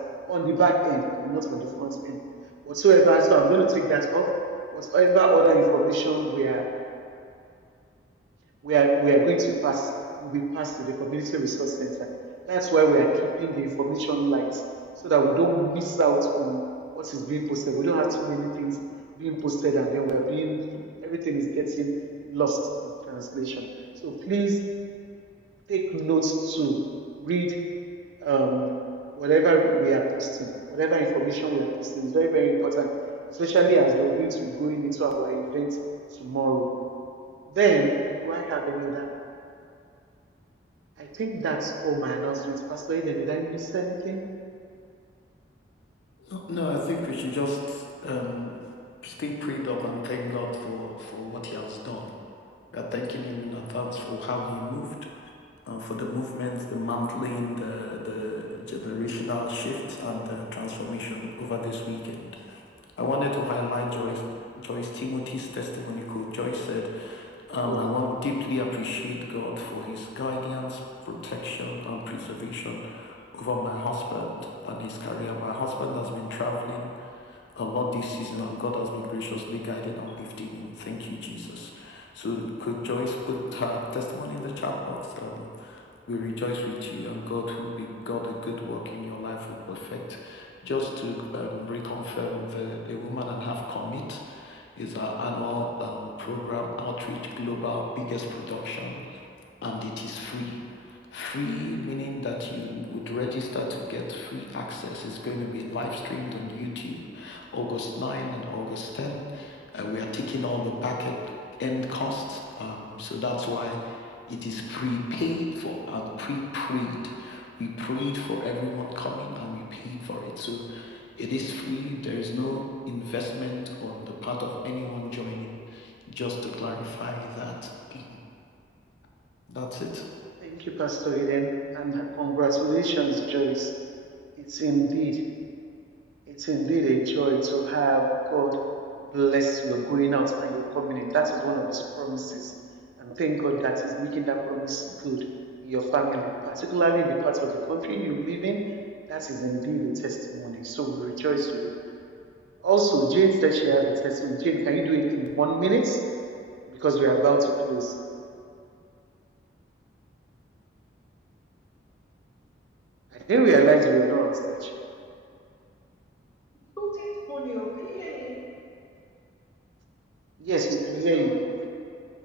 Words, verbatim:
on the back end, not on the front end whatsoever. So I'm going to take that off. Whatever other information we are we are we are going to pass will be passed to the Community Resource Center. That's why we are keeping the information light, so that we don't miss out on what is being posted. We don't have too many things being posted and then we're being everything is getting lost in translation. So please take notes to read um, whatever we are posting, whatever information we are posting. It's very, very important, especially as we're going to be going into our event tomorrow. Then, do I have any other? I think that's all my announcements. Pastor Eden, did I miss anything? No, no, I think we should just um, stay prayed up and thank God for, for what He has done. We are thanking Him in advance for how He moved, uh, for the movement, the mantling, the, the generational shift and the transformation over this weekend. I wanted to highlight Joyce, Joyce Timothy's testimony. Joyce said, um, I want to deeply appreciate God for His guidance, protection and preservation over my husband and his career. My husband has been traveling a lot this season and God has been graciously guiding and lifting him. Thank you, Jesus. So could Joyce put her testimony in the chat box? Um, we rejoice with you and God will be God a good work in your life will perfect. Just to um, reconfirm, the, the Woman and Half Commit is our annual um, program, Outreach Global, biggest production, and it is free. Free meaning that you would register to get free access. It's going to be live streamed on YouTube, August ninth and August tenth. And we are taking all the back end costs, um, so that's why it is prepaid for and pre-prayed. We prayed for everyone coming and we paid for it. So it is free. There is no investment on the part of anyone joining. Just to clarify that. That's it. Thank you, Pastor Eden, and congratulations, Joyce. It's indeed, it's indeed a joy to have God bless you going out and you're coming in. That is one of His promises, and thank God that He's making that promise good in your family, particularly in the part of the country you live in. That is indeed a testimony. So we rejoice with you. Also, Jane said she has a testimony. Jane, can you do it in one minute? Because we are about to close. I didn't realize you were not on stage. Don't take money, okay? Yes, we can hear you.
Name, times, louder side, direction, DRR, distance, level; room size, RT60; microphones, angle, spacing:
voice 1, 0.3-2.2 2.6-4.3 4.7-6.6 8.6-9.9 10.2-11.9 12.5-14.6 15.0-16.6 16.9-18.8 19.2-20.6 21.0-21.9 22.3-23.6 24.0-24.6 25.7-26.8 27.2-27.6 28.2-28.7 29.1-32.9 33.3-35.7 36.2-36.7 37.5-37.9 38.2-39.1 41.0-44.2 67.5-67.8 130.4-133.7 134.4-135.2 136.3-138.6 139.1-142.5 143.0-145.2 145.6-148.6 149.1-151.7 152.6-156.0 156.7-157.9 163.1-164.7 170.4-171.7, right 3 dB, 80° right, 3 dB, 0.3 m, -24 dB
voice 2, 46.2-48.5 49.0-52.1 52.7-55.0 55.7-62.6 63.0-64.2 64.6-70.8 71.1-77.1 77.6-99.2 99.6-100.6 100.9-111.1 111.6-114.0 114.3-128.2 129.5-130.0, left 2 dB, 75° left, 1 dB, 0.4 m, -32 dB
voice 3, 166.8-168.3 170.9-171.3, right 1 dB, 15° left, -6 dB, 0.5 m, -34 dB
2.8 x 2.3 x 3.9 m, 2.4 s
head